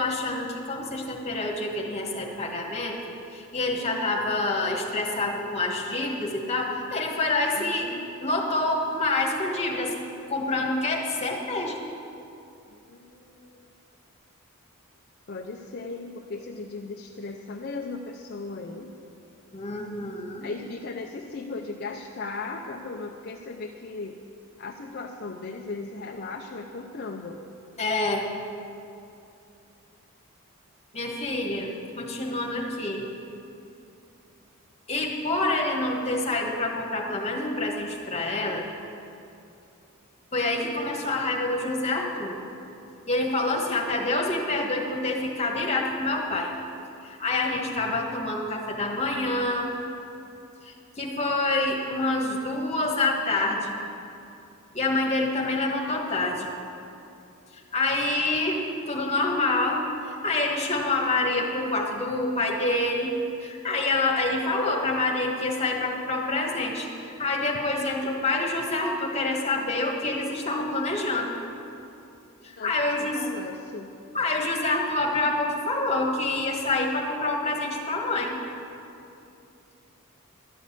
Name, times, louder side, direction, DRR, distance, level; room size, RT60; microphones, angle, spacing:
voice 1, 0.0-3.0 3.3-7.9 8.2-9.9 10.3-11.8 19.5-20.5 27.8-28.3 30.9-31.7 32.0-33.1 34.9-38.7 40.3-42.4 43.1-46.5 47.0-49.7 50.6-53.8 54.7-56.5 57.5-58.6 58.9-63.1 63.4-71.4 72.6-73.2 74.1-78.4, left 2 dB, 30° left, 0 dB, 1.6 m, -27 dB
voice 2, 7.6-8.6 12.7-13.7 15.3-18.9 20.4-24.2 24.6-27.4 72.6-73.9, left 3 dB, 45° left, 2 dB, 0.6 m, -37 dB
12.5 x 6.6 x 9.2 m, 2.7 s
head